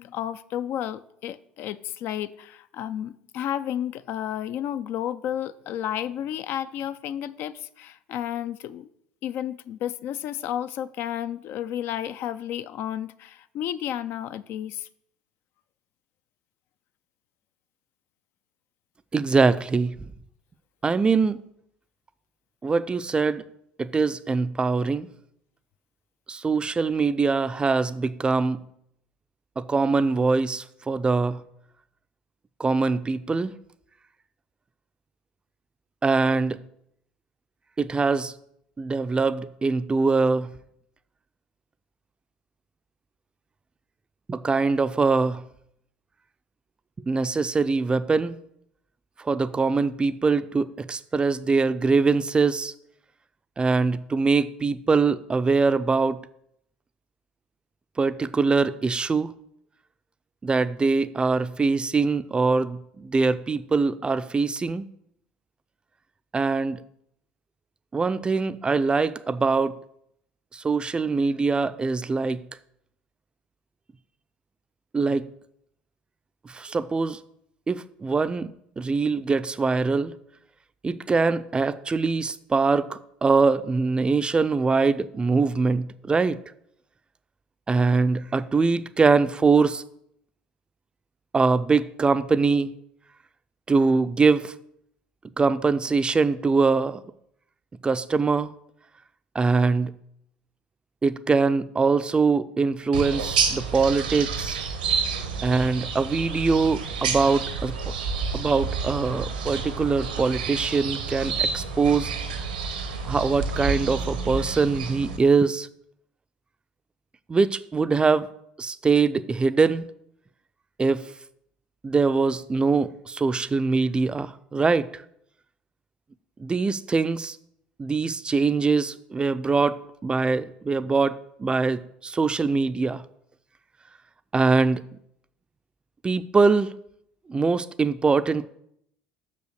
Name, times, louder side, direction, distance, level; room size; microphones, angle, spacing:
voice 1, 0.0-8.9 9.2-14.9, left 11 dB, 50° left, 0.4 m, -32 dB
voice 2, 19.1-20.0 20.8-21.4 22.6-23.4 23.8-25.1 26.3-28.6 29.6-31.4 32.6-33.5 36.0-36.6 37.8-38.3 38.8-40.5 44.3-45.4 47.1-48.4 49.2-52.7 53.6-56.2 58.0-59.3 60.4-64.9 66.3-66.8 67.9-69.7 70.5-72.4 74.9-75.3 76.5-77.2 77.7-80.1 80.8-86.4 87.7-89.8 91.3-92.7 93.7-94.5 95.4-97.0 97.8-98.5 99.3-99.9 101.0-104.6 105.4-107.9 108.3-112.1 113.0-115.7 117.3-118.3 118.6-119.8 120.8-121.0 121.8-125.0 126.4-127.4 127.8-133.0 134.3-134.9 136.0-136.7 137.3-138.5, right 4 dB, 20° right, 0.4 m, -23 dB
sound 1, 102.9-115.2, right 5 dB, 75° right, 0.9 m, -29 dB
6.2 x 5.3 x 6.6 m
figure-of-eight pair, 65°, 5 cm